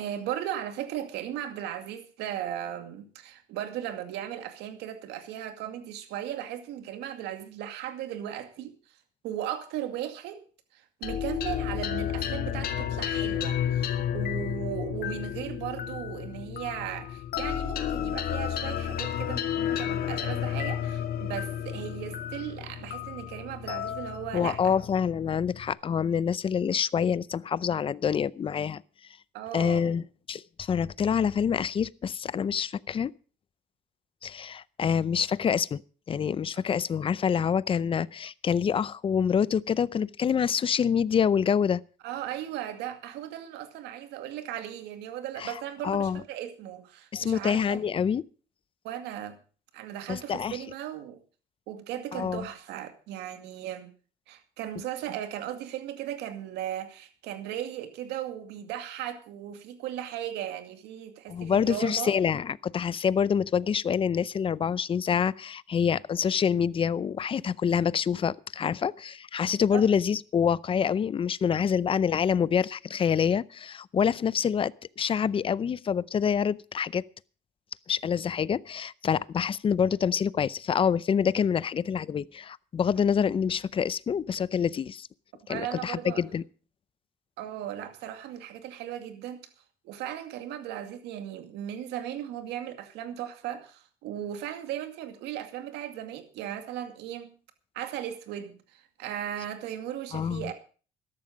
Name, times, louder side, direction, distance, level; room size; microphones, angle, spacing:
voice 1, 0.0-8.7 9.2-10.4 10.7-24.7 29.3-29.9 36.5-36.6 42.0-47.8 48.8-49.4 49.7-51.2 51.7-53.9 54.3-62.2 69.7-69.8 85.5-86.2 87.4-89.4 89.8-97.3 97.7-100.5, right 11 dB, 90° right, 2.3 m, -37 dB
sound 1, 11.0-25.7, left 10 dB, 65° left, 1.7 m, -32 dB
voice 2, 24.3-28.8 29.5-30.0 30.3-33.1 34.2-35.8 36.1-41.8 45.4-45.5 45.8-46.2 47.1-48.2 50.1-50.6 52.1-52.5 61.3-77.0 77.9-85.1 85.5-86.4 100.1-100.5, left 7 dB, 30° left, 0.5 m, -26 dB
13.5 x 11.5 x 5.2 m
cardioid pair, 110°, 17 cm